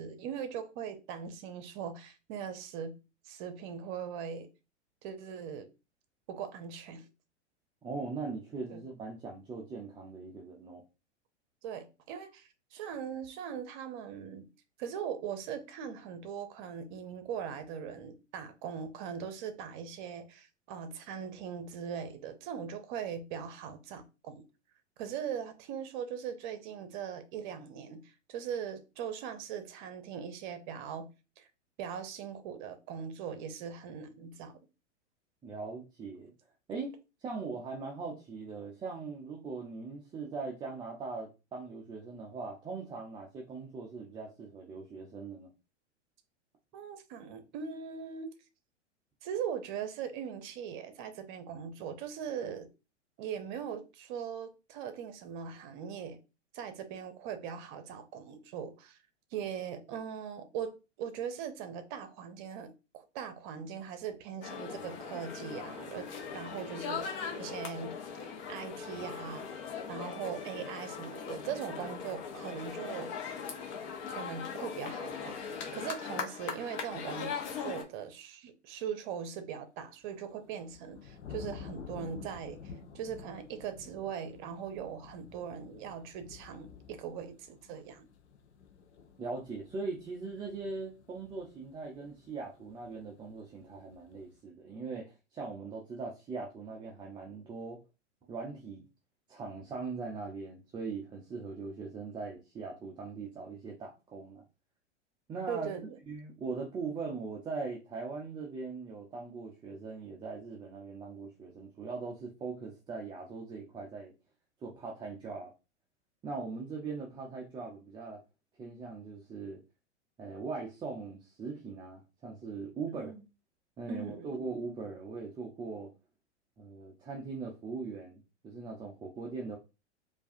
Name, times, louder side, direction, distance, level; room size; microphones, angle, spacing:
voice 1, 0.0-2.9 3.2-4.5 5.0-5.7 6.3-7.1 8.7-8.8 11.6-14.5 14.8-24.4 25.0-31.1 31.4-31.5 31.8-34.5 46.7-48.3 49.2-52.7 53.2-56.2 56.5-59.0 59.3-62.7 63.1-66.1 66.3-67.9 68.2-69.5 69.9-73.1 74.1-75.4 75.7-88.1 105.5-106.0 123.0-123.2 123.9-124.3, right 7 dB, 40° right, 0.8 m, -40 dB
voice 2, 7.8-10.8 35.4-36.3 36.7-36.9 37.2-45.5 89.2-97.8 98.3-98.9 99.3-104.4 105.3-105.7 106.1-114.1 114.6-115.5 116.2-118.2 118.6-119.6 120.2-123.1 123.8-125.9 126.6-129.6, right 4 dB, 15° right, 0.5 m, -40 dB
sound 1, 64.4-77.8, left 6 dB, 40° left, 1.0 m, -40 dB
sound 2, 80.1-94.4, left 6 dB, 70° left, 0.8 m, -51 dB
4.5 x 2.6 x 2.6 m
figure-of-eight pair, 100°, 36 cm